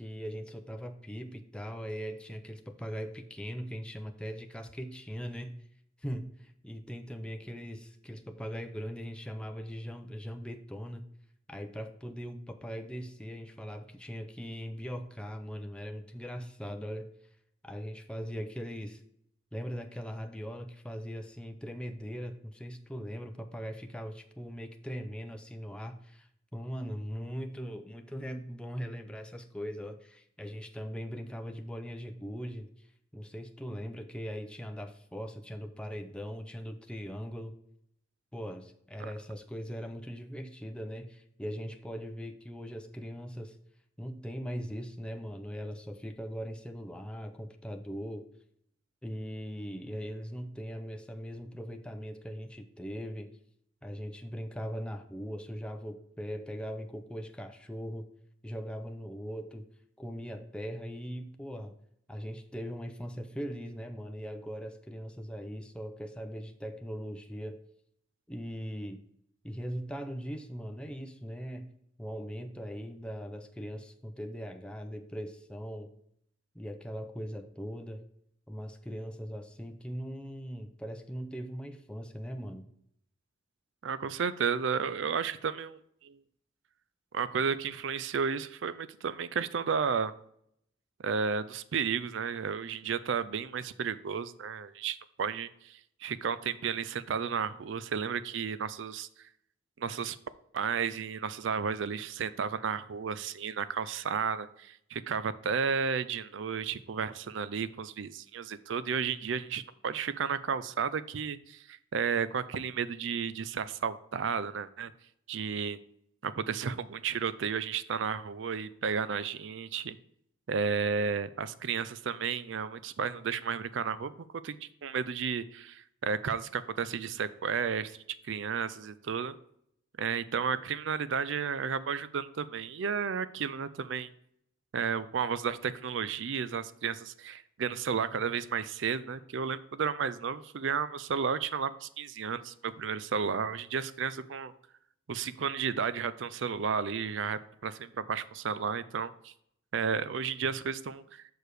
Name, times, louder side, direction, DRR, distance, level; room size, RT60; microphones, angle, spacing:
voice 1, 0.0-5.6 6.0-11.0 11.5-17.1 17.6-19.0 19.5-32.9 33.1-37.5 38.3-43.6 44.0-48.3 49.0-53.3 53.8-58.1 58.4-59.7 60.0-61.8 62.1-67.6 68.3-69.0 69.4-75.9 76.5-78.0 78.5-82.7, equal, 5° left, 5 dB, 0.5 m, -40 dB
voice 2, 83.8-86.2 87.1-90.1 91.0-99.1 99.8-100.2 100.5-114.9 115.3-115.8 116.2-120.0 120.5-124.1 124.4-128.0 128.2-129.3 130.0-134.1 134.7-144.5 145.1-149.3 149.7-151.2, right 6 dB, 70° right, 15 dB, 0.4 m, -33 dB
6.4 x 4.7 x 4.9 m, 0.71 s
head